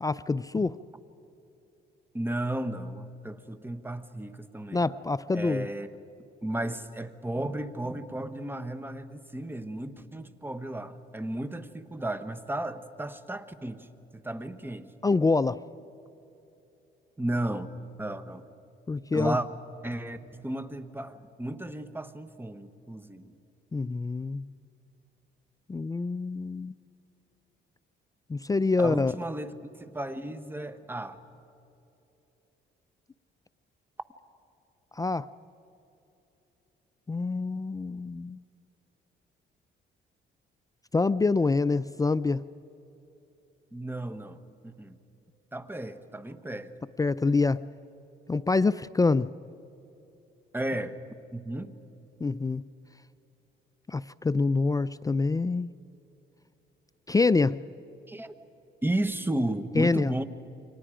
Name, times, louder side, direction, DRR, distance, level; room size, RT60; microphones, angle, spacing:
voice 1, 0.0-0.7 4.7-5.7 15.0-15.6 18.9-19.4 23.7-24.5 25.7-26.7 28.3-29.1 35.0-35.3 37.1-38.4 40.9-42.5 47.0-47.7 48.3-49.3 52.2-52.6 53.9-55.7 57.1-57.6 59.8-60.1, left 3 dB, 20° left, 16 dB, 0.4 m, -26 dB
voice 2, 2.1-4.9 5.3-5.9 6.4-13.9 14.1-14.9 17.2-17.7 18.0-18.5 19.1-19.5 19.8-23.3 28.8-31.2 43.7-44.4 44.6-45.0 45.5-46.7 50.5-50.9 51.3-51.7 58.1-58.4 58.8-60.2, right 1 dB, 10° right, 11 dB, 1.3 m, -34 dB
29.0 x 24.5 x 5.0 m, 3.0 s
cardioid pair, 90°, 20 cm